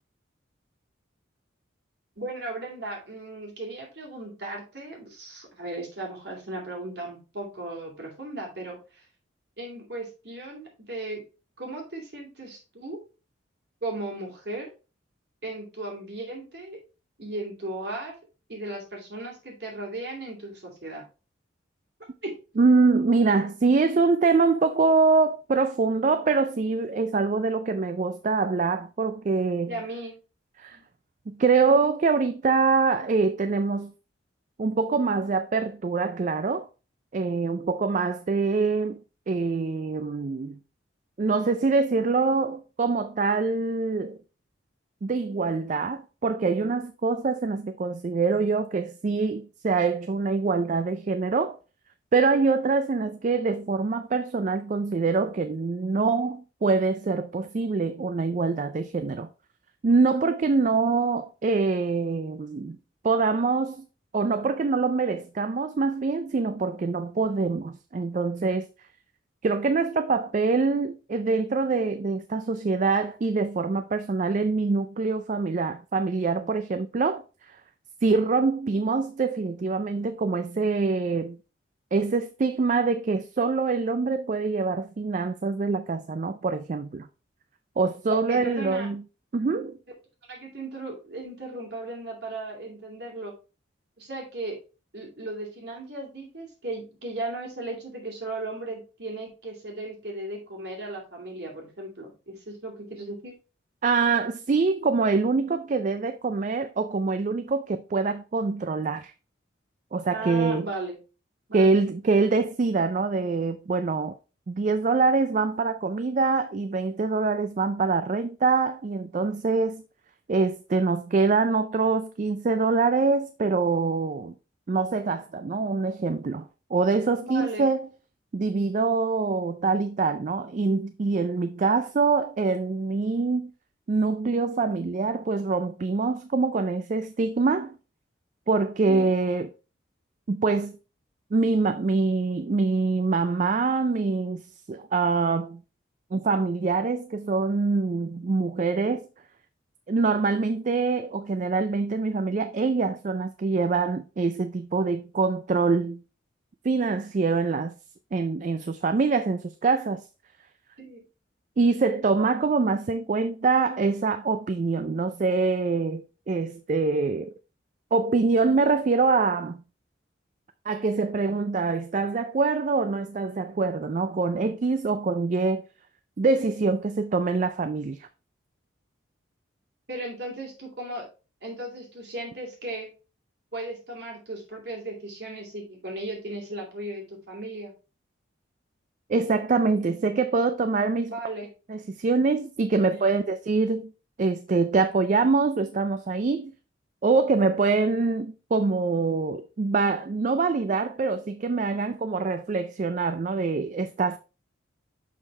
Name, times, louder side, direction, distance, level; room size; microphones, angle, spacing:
voice 1, 2.2-9.0 9.6-11.2 11.6-13.0 13.8-14.7 15.4-16.8 17.2-18.2 18.5-21.0 22.2-22.4 29.7-30.2 30.7-30.8 88.1-88.9 90.3-93.3 94.0-94.6 94.9-103.3 110.1-111.0 111.5-111.8 127.2-127.7 138.9-139.1 160.8-161.0 179.9-181.1 181.4-182.9 183.5-187.7 191.1-191.5 192.8-193.2, right 2 dB, 55° right, 2.5 m, -36 dB
voice 2, 22.6-29.7 30.6-30.8 31.3-33.9 34.6-36.7 37.1-39.0 39.3-40.6 41.2-44.2 45.0-51.6 52.1-59.3 59.8-62.8 63.0-63.8 64.1-68.7 69.4-77.6 78.0-81.4 81.9-87.1 87.8-89.0 89.3-89.8 103.8-109.1 109.9-110.7 111.5-114.2 114.5-119.8 120.3-124.3 124.7-127.9 128.3-133.5 133.9-137.8 138.5-139.5 140.3-140.8 141.3-145.6 146.1-149.1 149.9-156.0 156.6-157.7 158.1-160.0 161.6-167.3 167.9-169.6 170.7-175.6 176.2-178.1 189.1-191.1 191.7-193.9 194.2-196.5 197.0-204.2, right 4 dB, 40° right, 0.3 m, -24 dB
6.4 x 5.4 x 3.2 m
head